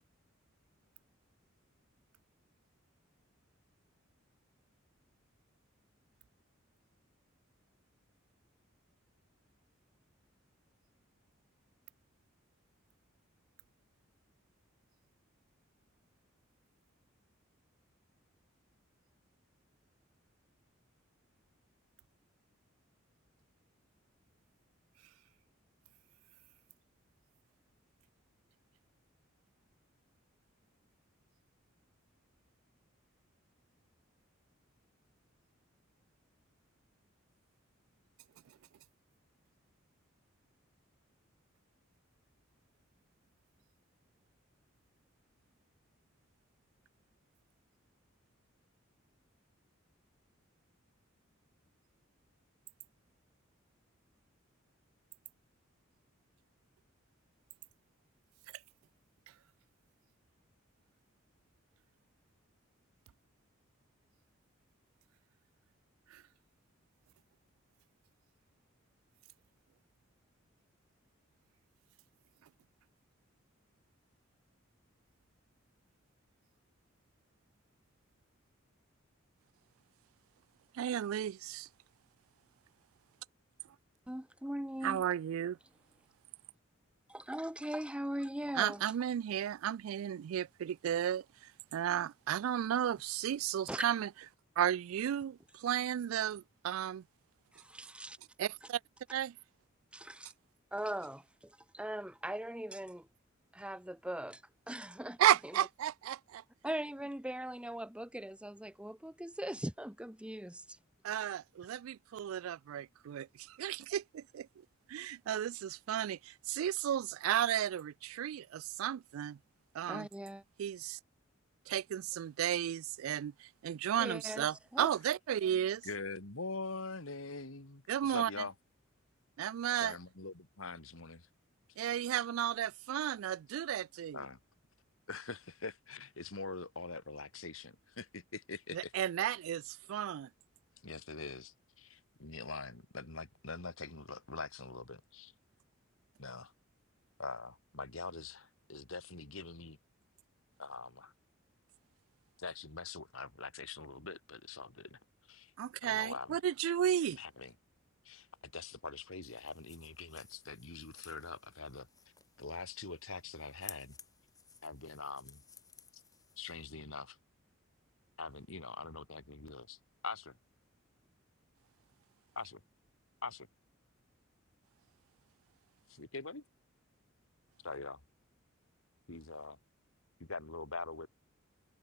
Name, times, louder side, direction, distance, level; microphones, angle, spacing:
voice 1, 80.7-81.7 84.8-85.6 88.5-94.1 94.6-97.0 98.4-98.8 99.1-99.3 105.2-106.4 111.0-114.5 114.9-119.4 119.7-120.1 120.6-121.0 121.7-125.8 127.9-128.3 129.4-130.0 131.8-134.2 138.7-140.3 155.6-157.2, right 10 dB, 90° right, 0.3 m, -34 dB
voice 2, 84.1-85.0 87.1-88.8 93.7-93.9 97.5-98.2 99.9-100.3 100.7-103.1 103.5-104.4 104.7-105.2 105.4-105.5 106.6-110.8 119.9-120.4 124.0-124.9, right 1 dB, 5° right, 0.9 m, -40 dB
voice 3, 125.8-128.6 129.7-131.3 134.1-134.4 135.1-138.9 140.8-145.3 146.2-146.5 147.2-149.8 150.6-151.1 152.4-155.0 155.3-155.5 155.8-156.4 157.1-157.6 158.0-161.9 162.4-164.0 164.6-165.4 166.4-167.2 168.2-169.8 170.0-170.4 172.4-172.6 173.2-173.5 175.9-176.4 177.6-178.0 179.1-179.6 180.2-181.1, left 4 dB, 90° left, 2.7 m, -44 dB
sound 1, 159.2-166.7, left 6 dB, 20° left, 4.6 m, -56 dB
head